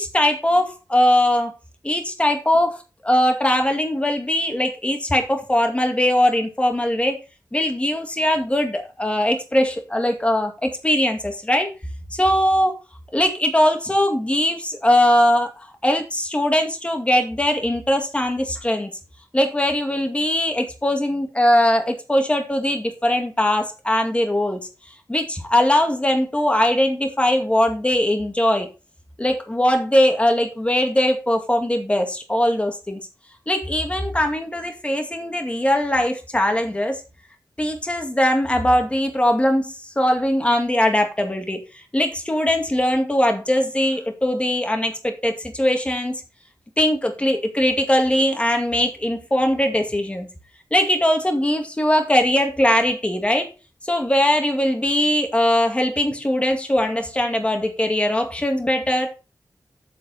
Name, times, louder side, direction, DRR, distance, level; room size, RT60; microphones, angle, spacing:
voice 1, 0.0-1.5 1.8-7.2 7.5-11.7 12.1-12.8 13.1-18.9 19.3-24.7 25.1-28.7 29.2-33.0 33.5-37.0 37.6-41.6 41.9-46.2 46.8-50.3 50.7-53.5 53.8-59.1, left 1 dB, 15° left, 4 dB, 2.2 m, -20 dB
7.8 x 7.3 x 4.2 m, 0.30 s
wide cardioid pair, 95°, 7 cm